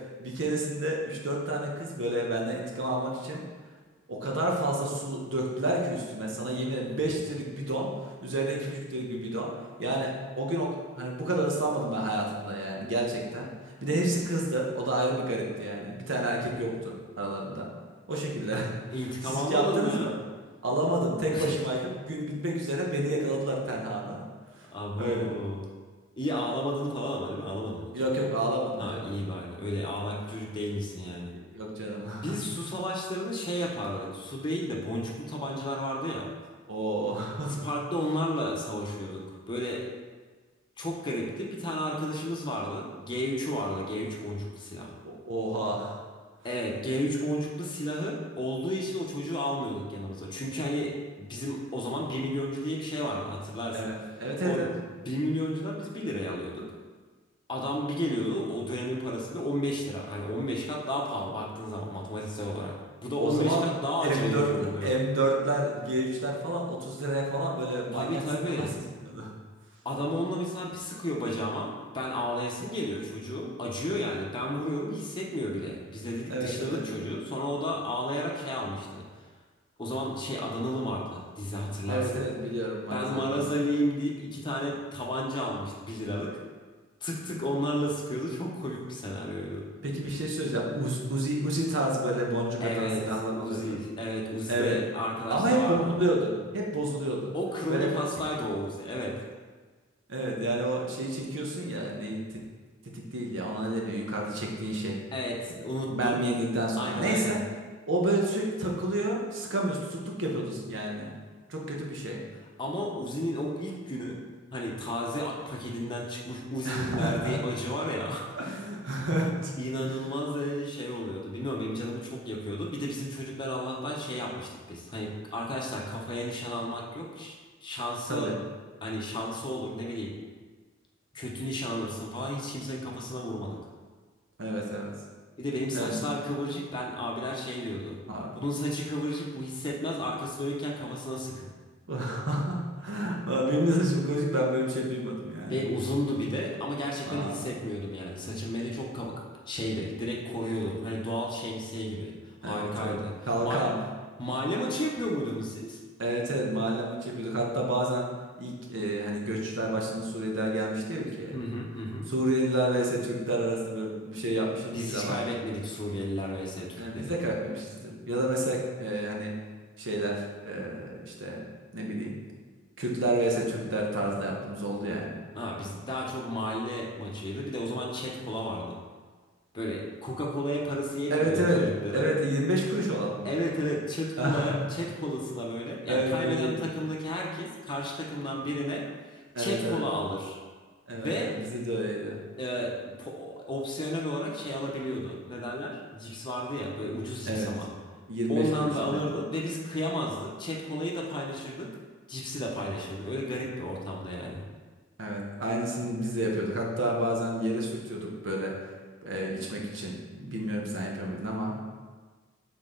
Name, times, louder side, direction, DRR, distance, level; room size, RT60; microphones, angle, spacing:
voice 1, 0.2-3.4 4.1-9.5 9.8-10.1 10.4-17.7 18.1-18.7 19.2-20.1 20.6-24.2 25.0-25.3 27.9-29.1 31.5-32.2 36.7-37.7 45.0-46.0 53.7-54.7 63.2-63.7 64.0-68.2 68.5-68.7 69.0-69.3 76.3-76.9 81.9-83.4 89.8-93.7 94.5-94.8 95.3-97.3 97.7-97.9 100.1-102.4 102.9-105.0 105.9-107.4 107.9-111.1 111.5-112.2 116.6-117.3 118.3-119.5 128.1-128.4 134.4-134.9 135.7-136.0 138.1-138.3 141.9-145.6 147.1-147.4 152.4-153.0 153.3-153.8 156.0-158.1 158.4-161.4 162.1-165.2 166.8-169.3 169.8-171.4 171.7-172.2 172.8-175.1 181.1-181.6 181.9-183.3 184.2-184.5 185.8-186.7 189.3-189.8 190.9-192.2 197.3-197.5 198.1-199.0 205.0-208.5 209.0-211.5, right 1 dB, 85° right, 0 dB, 1.0 m, -30 dB
voice 2, 18.9-20.1 21.3-21.6 24.7-25.6 26.2-27.9 28.8-31.3 32.2-36.3 37.4-39.9 40.8-44.9 46.4-50.9 51.2-53.8 54.4-54.7 55.1-56.6 57.5-62.7 63.0-64.9 67.9-68.7 69.8-79.0 79.8-82.1 82.9-86.3 87.0-89.6 92.6-93.0 93.3-95.9 97.3-99.1 105.1-106.2 106.7-107.4 112.6-114.2 114.5-118.5 119.6-127.3 127.6-128.3 128.8-130.1 131.1-133.6 135.4-138.0 138.3-141.5 145.5-149.1 149.5-153.1 153.4-153.6 154.2-155.8 161.3-162.1 164.7-167.1 175.3-178.8 179.5-182.1 183.2-190.4 190.9-191.3 192.4-197.7 198.3-201.7 202.1-204.4, equal, 25° left, -1 dB, 0.9 m, -33 dB
6.1 x 4.1 x 3.8 m, 1.4 s
head